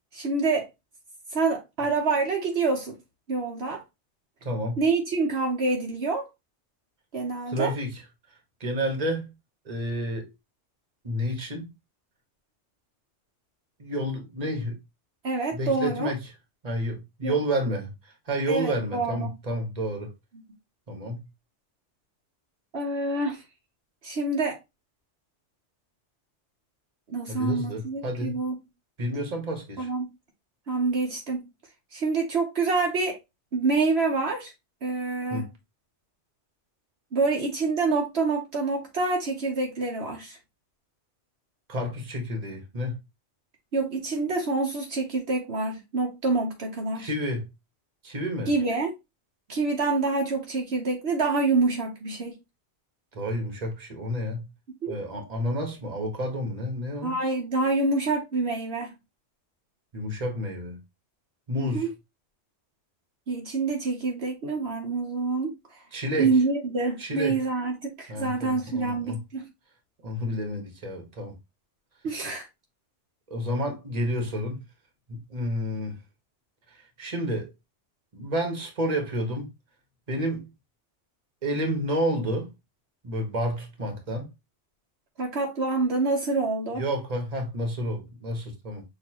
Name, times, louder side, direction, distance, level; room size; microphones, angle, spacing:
voice 1, 0.1-0.7 1.3-3.0 3.3-3.8 4.8-6.3 7.1-7.7 15.2-16.1 17.2-17.4 18.5-19.3 22.7-23.4 24.0-24.6 27.1-28.5 29.8-30.1 30.7-31.4 31.9-33.2 33.5-34.5 34.8-35.5 37.1-40.4 43.7-47.1 48.5-48.9 49.5-52.4 54.8-55.0 57.0-58.9 61.6-61.9 63.3-65.8 66.2-69.5 72.0-72.5 85.2-86.8, right 3 dB, 65° right, 1.2 m, -27 dB
voice 2, 4.4-4.8 7.5-8.0 8.6-9.3 9.6-10.3 11.0-11.7 13.8-14.8 15.5-16.3 16.6-20.1 20.9-21.2 27.3-28.4 29.0-29.9 35.3-35.5 41.7-43.0 47.0-47.5 48.0-48.5 53.1-54.5 54.8-57.2 59.9-60.8 61.5-61.9 65.9-66.3 67.0-67.4 68.1-69.2 70.0-71.3 73.3-74.6 75.1-75.9 76.7-77.5 78.1-79.5 80.1-80.5 81.4-82.5 83.0-84.3 86.7-88.8, equal, 35° right, 1.3 m, -30 dB
6.4 x 2.9 x 2.8 m
omnidirectional pair, 1.2 m